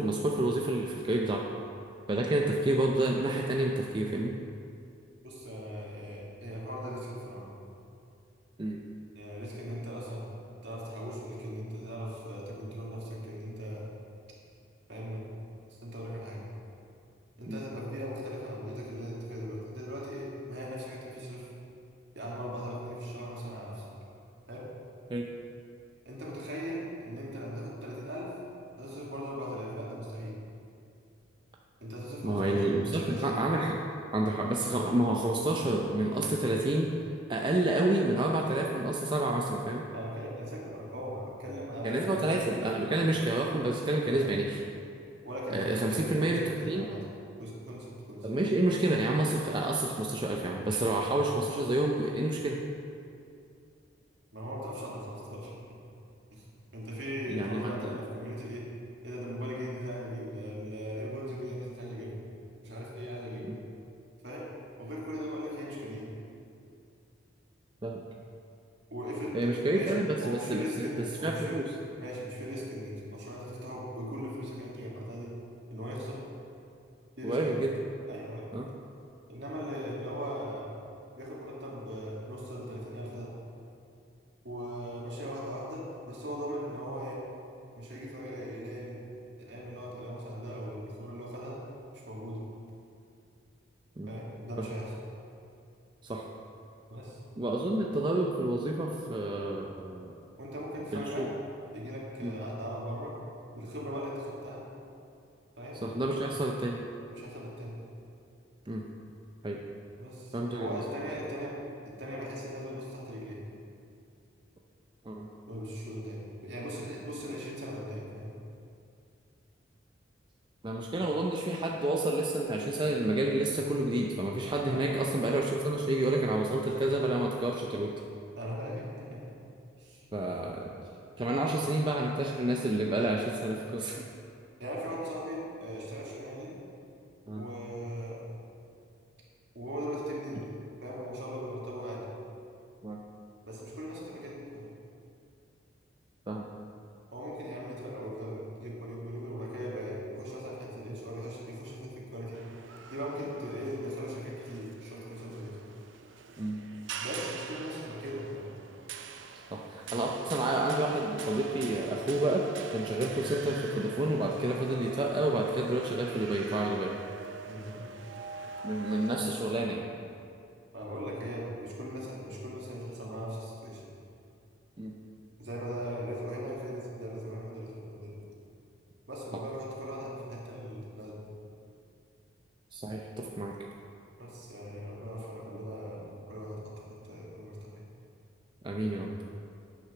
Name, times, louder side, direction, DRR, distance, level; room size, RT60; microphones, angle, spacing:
voice 1, 0.0-1.4 2.1-4.3 8.6-8.8 17.5-17.6 25.1-25.3 32.2-33.7 34.1-36.9 37.3-39.8 41.8-44.6 45.5-46.9 48.2-52.6 57.3-58.0 67.8-68.0 69.3-71.7 77.2-77.7 78.5-78.7 94.0-94.1 94.6-94.7 96.0-96.2 97.4-100.1 100.9-101.3 102.2-102.4 105.8-106.8 108.7-108.8 109.4-109.6 110.3-110.8 115.1-115.3 120.6-127.9 130.1-130.6 131.2-134.1 137.3-137.4 142.8-143.0 146.3-146.5 156.4-156.6 159.5-162.5 162.7-166.9 168.6-169.8 174.8-174.9 182.7-183.5 188.6-189.1, right 1 dB, 25° right, 0 dB, 0.5 m, -29 dB
voice 2, 5.2-7.4 9.2-10.3 10.6-13.9 14.9-15.3 15.7-16.4 17.4-21.5 22.2-23.9 24.5-24.7 26.1-28.4 28.8-30.4 31.8-33.5 39.9-42.4 44.0-44.2 45.2-47.0 47.4-48.3 54.3-55.8 56.3-56.4 56.7-58.7 59.0-62.2 62.6-63.5 64.2-64.5 64.8-66.1 68.9-71.6 72.0-75.4 75.7-76.2 77.2-77.7 78.1-78.5 79.3-80.7 81.2-83.4 84.4-87.2 87.7-89.1 89.4-91.6 91.9-92.5 94.1-94.9 96.9-97.2 100.4-101.4 101.7-103.2 103.5-104.6 105.6-105.8 107.1-107.8 110.0-113.4 115.5-118.3 124.4-125.1 128.4-129.2 129.8-130.0 134.6-136.6 137.3-138.3 139.5-140.5 140.8-142.1 143.5-144.7 147.1-152.4 152.9-155.6 157.0-158.5 163.0-163.2 167.5-167.9 170.7-173.8 175.4-178.2 179.1-181.2 184.2-187.9, equal, 70° right, -3 dB, 2.0 m, -39 dB
sound 1, 152.3-169.2, right 5 dB, 85° right, 0.5 m, -43 dB
8.7 x 6.6 x 6.0 m, 2.5 s
head